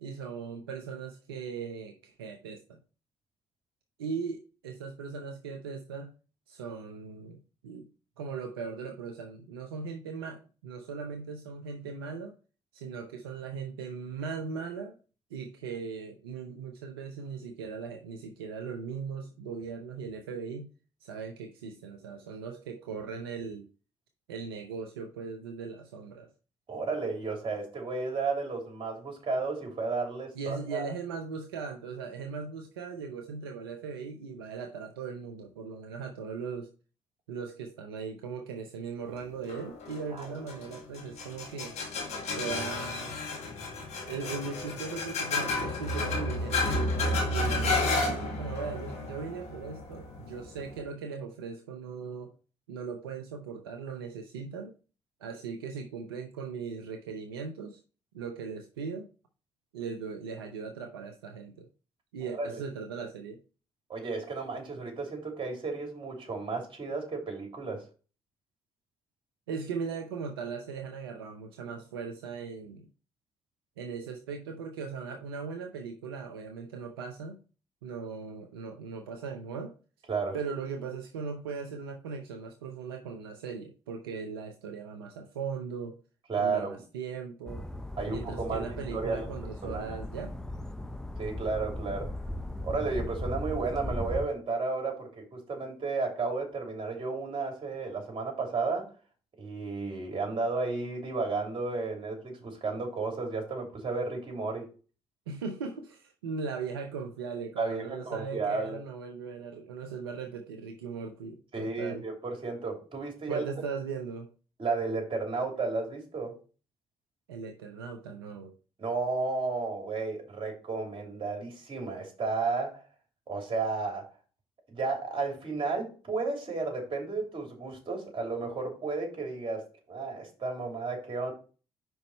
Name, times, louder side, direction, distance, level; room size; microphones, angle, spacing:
voice 1, 0.0-2.8 4.0-6.1 6.5-7.9 8.2-12.3 12.7-15.0 15.3-20.7 21.0-23.7 24.3-26.3 30.3-36.7 37.3-41.8 42.4-43.2 44.1-46.8 47.3-52.3 52.7-54.7 55.2-57.8 58.1-59.1 59.7-61.7 62.1-63.4 69.5-72.9 73.8-77.4 77.8-79.8 80.3-86.0 86.4-87.7 88.1-90.4 105.3-112.0 113.3-114.3 117.3-118.6, right 5 dB, 90° right, 0.6 m, -39 dB
voice 2, 26.7-30.9 40.2-40.4 62.2-62.6 63.9-67.8 80.1-80.4 86.3-86.7 88.0-89.3 89.6-90.0 91.2-92.1 92.6-98.9 99.4-104.7 107.6-108.8 111.5-113.4 114.6-116.3 118.8-122.8 123.3-124.1 124.7-131.3, right 4 dB, 45° right, 3.0 m, -33 dB
sound 1, 39.5-50.8, left 2 dB, 65° left, 1.9 m, -32 dB
sound 2, 87.5-94.3, left 1 dB, 5° left, 0.6 m, -37 dB
5.1 x 4.6 x 5.3 m
hypercardioid pair, 45°, 12 cm